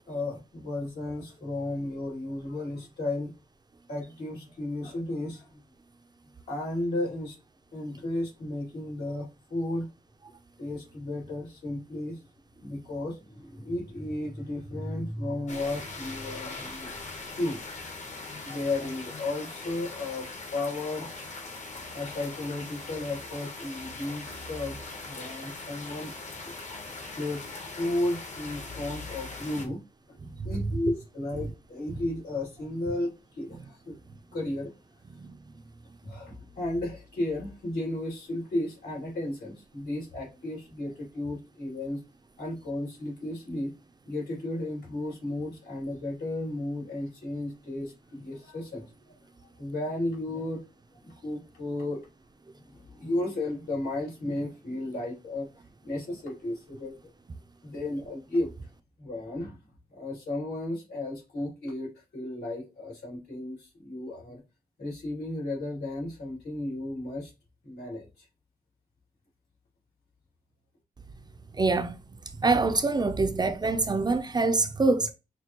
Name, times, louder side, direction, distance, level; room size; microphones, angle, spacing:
voice 1, 0.1-3.3 3.9-5.5 6.5-7.4 7.7-9.9 10.6-12.2 12.6-17.1 17.3-17.6 18.4-21.1 21.9-24.8 25.1-26.1 26.4-26.5 27.2-27.5 27.8-29.8 30.1-30.2 30.4-34.0 34.3-34.7 36.0-42.0 42.4-43.7 44.1-49.1 49.6-50.6 51.0-52.1 52.7-55.5 55.8-57.0 57.6-58.5 59.0-59.6 59.9-64.4 64.8-67.3 67.6-68.3, left 1 dB, 85° left, 2.6 m, -34 dB
sound 1, 15.5-29.7, left 3 dB, 45° left, 1.0 m, -41 dB
voice 2, 71.5-75.1, right 3 dB, 25° right, 0.4 m, -26 dB
5.8 x 2.3 x 2.9 m
wide cardioid pair, 110°, 16 cm